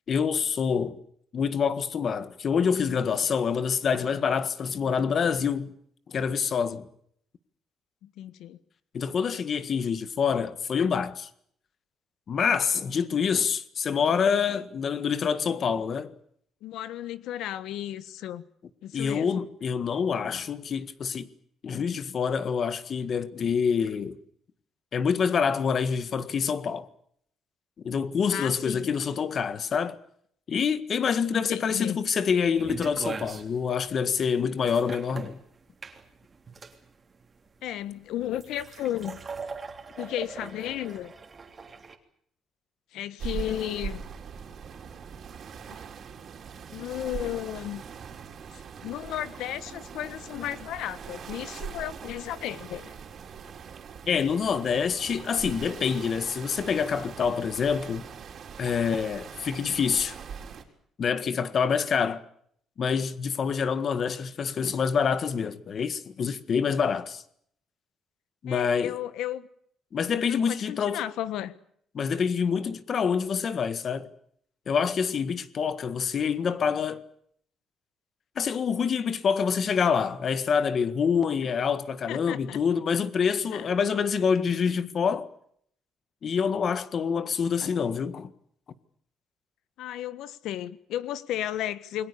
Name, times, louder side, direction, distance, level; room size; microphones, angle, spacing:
voice 1, 0.1-1.0 1.3-5.7 6.1-6.9 8.9-11.3 12.3-16.1 18.9-21.3 21.6-24.2 24.9-26.9 27.8-30.0 30.5-35.4 54.1-58.0 58.6-60.1 61.0-62.2 62.8-67.2 68.4-68.9 69.9-71.0 72.0-74.1 74.7-77.0 78.4-85.3 86.2-88.3, left 6 dB, 40° left, 1.7 m, -26 dB
voice 2, 8.0-8.6 16.6-18.4 18.8-19.5 28.3-29.0 31.3-32.0 37.6-39.2 40.0-41.1 42.9-44.0 45.7-45.8 46.7-47.8 48.5-52.9 68.5-69.5 70.1-71.5 82.1-82.6 83.5-83.7 89.8-92.1, left 12 dB, 80° left, 1.4 m, -34 dB
sound 1, 32.6-41.9, right 4 dB, 25° right, 3.3 m, -41 dB
sound 2, 43.2-60.6, right 6 dB, 45° right, 4.1 m, -41 dB
29.0 x 22.0 x 6.9 m
cardioid pair, 155°, 0 cm